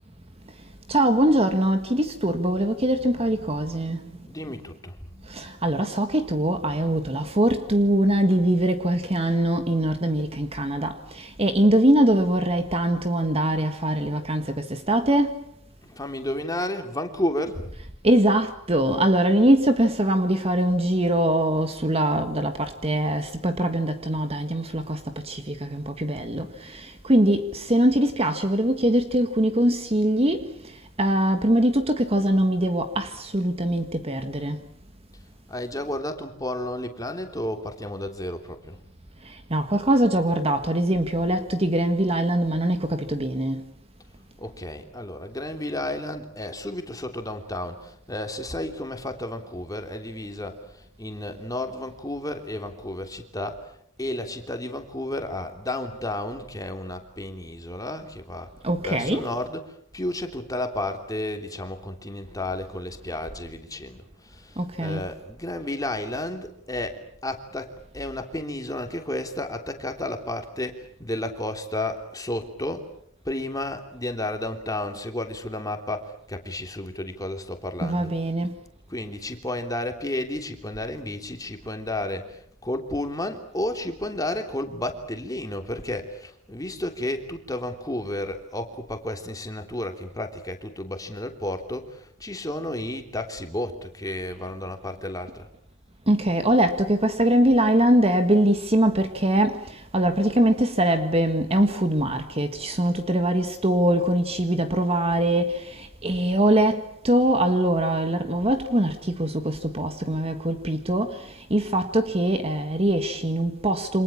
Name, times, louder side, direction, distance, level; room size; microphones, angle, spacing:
voice 1, 0.4-4.3 5.2-15.5 18.0-34.7 39.2-43.7 58.6-59.3 64.6-65.1 77.8-78.6 96.1-114.0, right 1 dB, 25° right, 1.6 m, -23 dB
voice 2, 4.2-5.1 15.8-17.8 35.5-38.8 44.4-58.5 58.8-72.9 73.2-78.1 78.9-95.5, left 1 dB, 15° left, 3.2 m, -32 dB
29.0 x 26.5 x 7.3 m
head